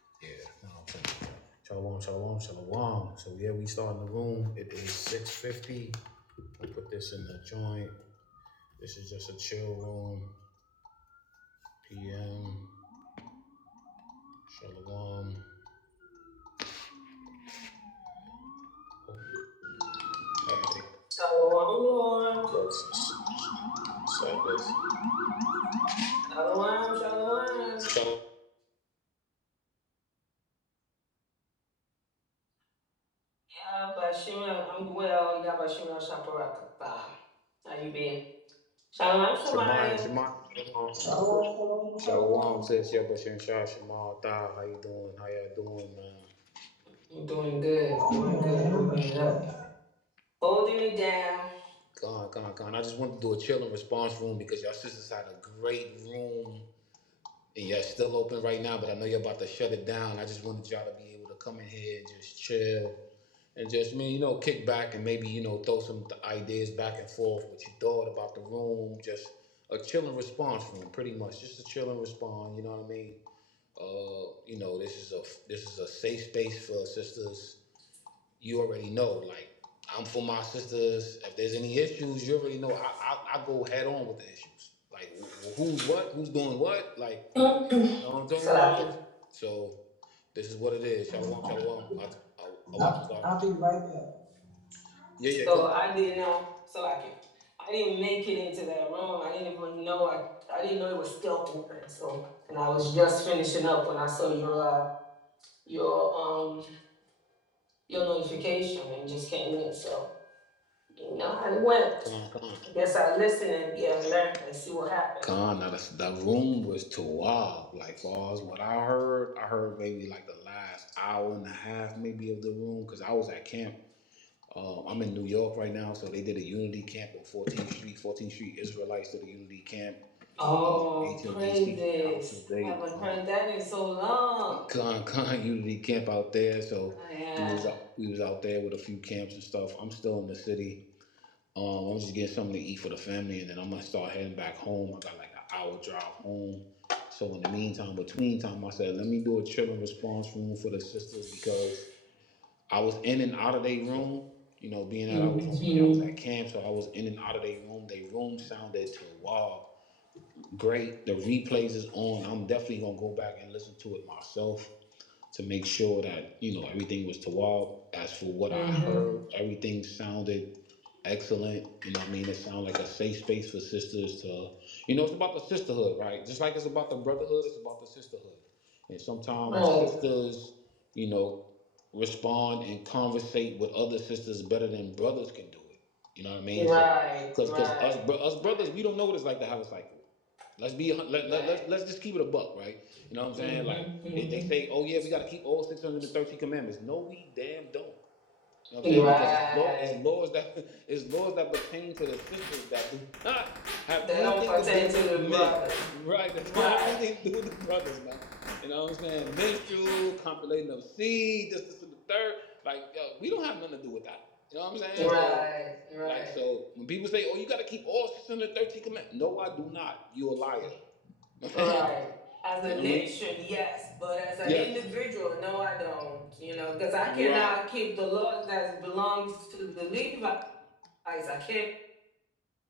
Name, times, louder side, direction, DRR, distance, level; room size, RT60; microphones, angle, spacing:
voice 1, 0.2-1.4 1.7-6.0 6.3-8.0 8.3-8.5 8.8-10.3 11.1-11.5 11.9-15.5 16.0-20.9 22.3-28.2 39.5-41.1 42.0-46.3 46.6-46.7 49.0-49.2 51.9-56.6 57.6-62.9 63.6-69.3 69.7-73.1 73.8-77.5 78.4-79.4 79.9-87.2 88.0-88.8 89.3-89.7 90.4-93.3 95.2-95.6 112.1-112.7 114.0-114.1 115.2-123.7 124.5-130.0 130.6-133.2 134.5-136.9 137.4-140.8 141.6-146.6 146.9-151.9 152.7-154.2 154.6-159.6 160.1-164.7 165.3-167.7 167.9-170.4 171.0-178.4 178.9-180.5 181.0-181.3 181.9-185.7 186.2-186.9 187.4-190.0 190.6-193.8 194.1-197.9 198.7-203.5 203.9-205.6 205.9-208.2 208.6-214.2 214.5-215.4 216.0-220.7 221.4-221.9 222.3-223.1 224.4-224.7 226.5-226.7 227.0-227.5, left 5 dB, 50° left, 8 dB, 0.3 m, -33 dB
voice 2, 21.2-22.4 26.4-27.9 33.5-36.5 36.8-37.1 37.6-38.2 38.9-40.1 47.1-49.3 50.4-51.5 85.2-85.5 87.3-88.1 88.5-88.9 95.5-96.4 96.7-97.1 97.6-100.2 100.5-102.2 102.5-104.9 105.7-106.7 107.9-110.0 111.0-112.1 112.6-115.2 118.0-118.1 130.4-132.3 132.6-134.7 137.0-137.7 151.3-151.6 155.1-156.0 168.5-169.0 179.4-179.9 186.6-188.0 191.3-191.5 193.3-194.5 198.8-199.9 204.0-205.7 206.4-207.0 209.2-209.3 215.0-216.3 221.5-222.0 222.4-230.4 231.0-231.6, left 1 dB, ahead, -6 dB, 1.4 m, -29 dB
voice 3, 40.9-42.6 47.9-49.4 91.1-91.5 92.7-94.1 95.0-95.2, left 1 dB, 35° right, -3 dB, 1.0 m, -30 dB
sound 1, 201.1-201.2 201.5-201.6 202.0-202.8 203.1-203.9 204.3-205.1 205.4-205.9 206.3-206.9 207.3-208.5 208.9-209.6 209.8-210.0, left 1 dB, 75° left, 1.1 m, -36 dB
6.3 x 2.2 x 2.5 m, 0.80 s
head